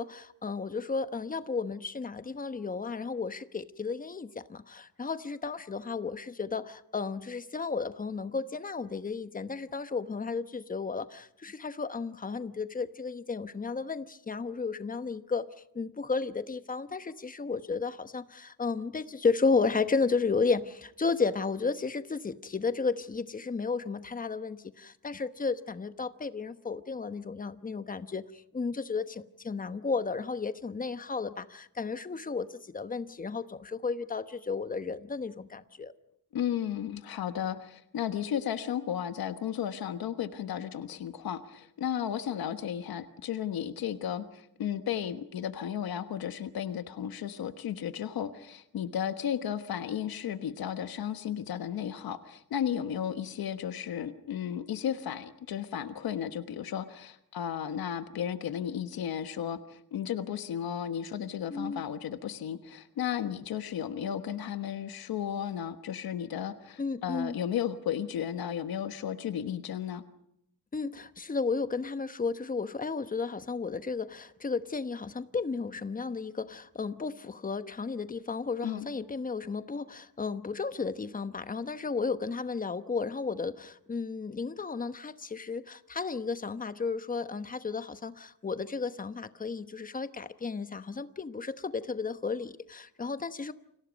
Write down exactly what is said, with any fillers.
嗯，我就说，嗯，要不我们去哪个地方旅游啊？然后我是给提了一个意见嘛。然后其实当时的话，我是觉得，嗯，就是希望我的朋友能够接纳我的一个意见，但是当时我朋友他就拒绝我了，就是他说，嗯，好像你的这个这个意见有什么样的问题呀，或者说有什么样的一个嗯不合理的地方。但是其实我觉得好像，嗯，被拒绝之后，我还真的就是有点纠结吧。我觉得其实自己提的这个提议其实没有什么太大的问题，但是就感觉到被别人否定了那种样那种感觉，嗯，就觉得挺挺难过的，然后也挺内耗的吧，感觉是不是我自己的问题，然后总是会遇到拒绝我的人的那种感觉。嗯，好的。那的确在生活啊，在工作上都会碰到这种情况。那我想了解一下，就是你这个，嗯，被你的朋友呀，或者是被你的同事所拒绝之后，你的这个反应是比较的伤心，比较的内耗。那你有没有一些就是，嗯，一些反就是反馈呢？就比如说，啊、那别人给了你意见，说，嗯，这个不行哦，你说的这个方法嗯我觉得不行。那你就是有没有跟他们说呢？就是你的呃，嗯嗯。有没有回绝呢？有没有说据理力争呢？嗯，是的，我有跟他们说，就是我说，哎，我觉得好像我的这个这个建议好像并没有什么样的一个嗯不符合常理的地方，或者说好像嗯也并没有什么不嗯不正确的地方吧。然后，但是我有跟他们聊过，然后我的嗯领导呢，他其实他的一个想法就是说，嗯，他觉得好像我的这个想法可以就是稍微改变一下，好像并不是特别特别的合理。然后，但其实。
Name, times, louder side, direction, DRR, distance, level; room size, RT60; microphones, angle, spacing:
voice 1, 0.0-15.5 15.7-28.2 28.5-35.9 61.5-61.8 66.8-67.4 70.7-93.5, left 4 dB, 25° left, 11 dB, 1.1 m, -33 dB
voice 2, 36.3-70.0 78.6-78.9, left 9 dB, 90° left, 9 dB, 1.3 m, -34 dB
29.5 x 26.0 x 5.3 m, 0.78 s
wide cardioid pair, 145°, 35 cm